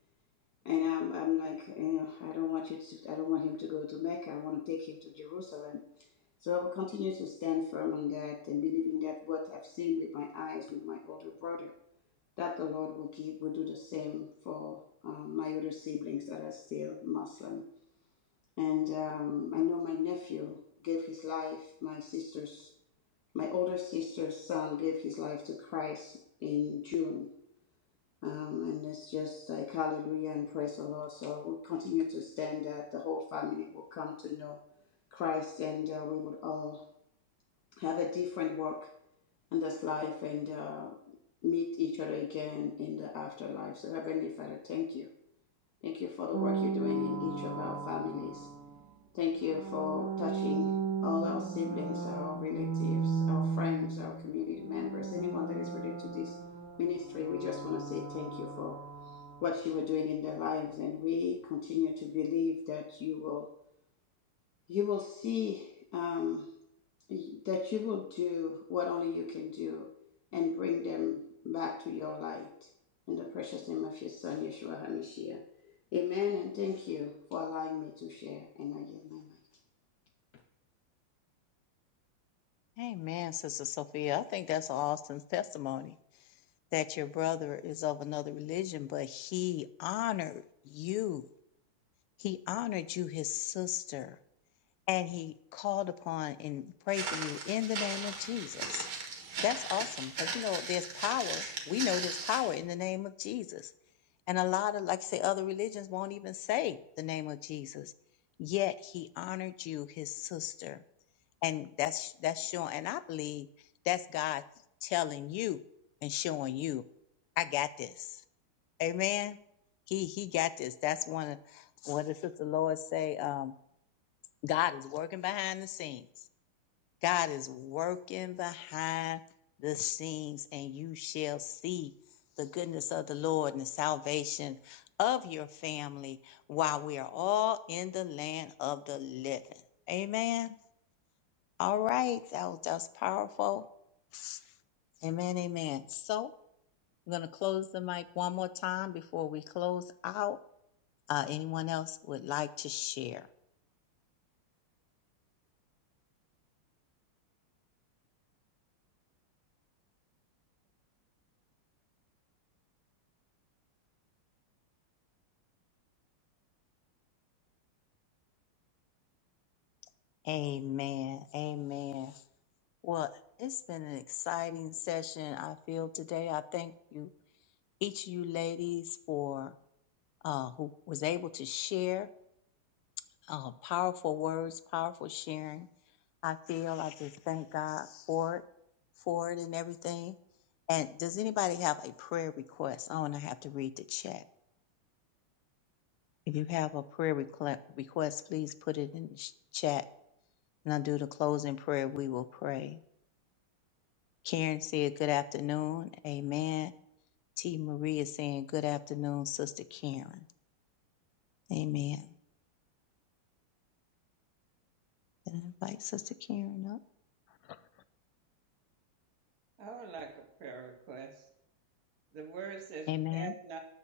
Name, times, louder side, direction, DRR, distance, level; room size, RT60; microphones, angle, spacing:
voice 1, 0.6-5.9 6.4-11.7 12.4-17.7 18.6-22.7 23.3-27.3 28.2-34.6 35.1-36.8 37.8-38.9 39.5-45.1 45.8-48.5 49.1-56.4 56.8-63.5 64.7-66.5 67.1-69.9 70.3-72.7 73.1-75.5 75.9-79.4, left 8 dB, 60° left, 5 dB, 1.0 m, -35 dB
sound 1, 46.3-48.8 49.4-54.3 54.5-59.5, right 6 dB, 85° right, 2.3 m, -36 dB
voice 2, 82.8-86.0 86.7-91.3 92.2-94.2 94.9-98.9 99.4-103.7 104.3-107.9 108.4-110.8 111.4-113.5 113.8-114.4 114.8-115.6 116.0-116.8 117.4-118.2 118.8-119.4 119.9-123.5 124.4-126.1 127.0-129.2 129.6-131.9 132.4-139.4 139.9-140.6 141.6-143.7 144.1-144.4 145.0-146.3 147.1-150.4 151.1-153.3 170.2-172.2 172.8-173.1 173.4-177.1 177.8-179.6 180.2-182.1 183.3-185.7 186.2-188.4 189.1-190.2 190.7-194.2 196.3-199.8 200.6-202.8 204.2-206.7 207.4-210.3 211.5-212.2 215.3-216.8 222.9-223.3, left 14 dB, 85° left, 16 dB, 1.5 m, -34 dB
Walk footsteps, 96.9-102.6, right 4 dB, 70° right, 2.4 m, -38 dB
voice 3, 219.6-221.2 222.1-223.6, right 6 dB, 50° right, 3 dB, 1.4 m, -44 dB
9.5 x 6.6 x 7.0 m, 0.76 s
omnidirectional pair, 2.4 m